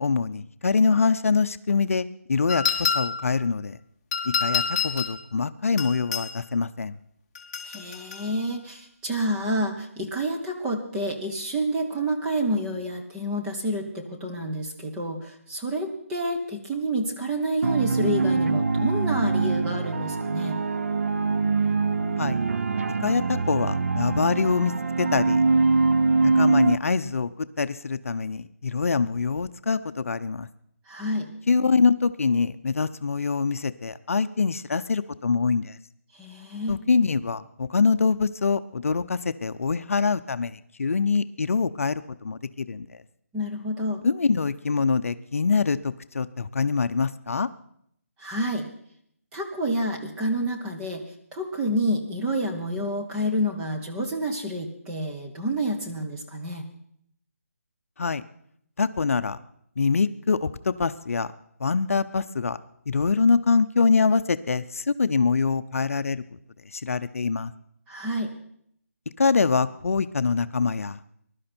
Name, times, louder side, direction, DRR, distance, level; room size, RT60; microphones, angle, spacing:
voice 1, 0.0-3.8 4.2-7.0 22.2-22.4 23.0-25.4 26.2-27.3 27.6-30.5 31.5-35.8 36.7-42.9 44.0-47.5 58.0-58.2 58.8-59.4 59.8-61.3 61.6-62.6 62.9-66.2 66.7-67.5 69.2-71.0, left 5 dB, 60° left, 12 dB, 0.7 m, -24 dB
sound 1, 2.5-3.3 4.1-5.2 5.8-6.3 7.3-8.3, left 7 dB, 25° left, 1.7 m, -27 dB
voice 2, 7.6-20.6 30.9-31.3 36.1-36.8 43.3-44.0 48.2-48.7 49.3-51.1 51.3-56.7 67.9-68.3, equal, 10° right, 1 dB, 1.0 m, -28 dB
sound 2, 17.6-26.8, right 4 dB, 60° right, 0.7 m, -23 dB
21.0 x 12.0 x 4.4 m, 0.70 s
hypercardioid pair, 170°, 8 cm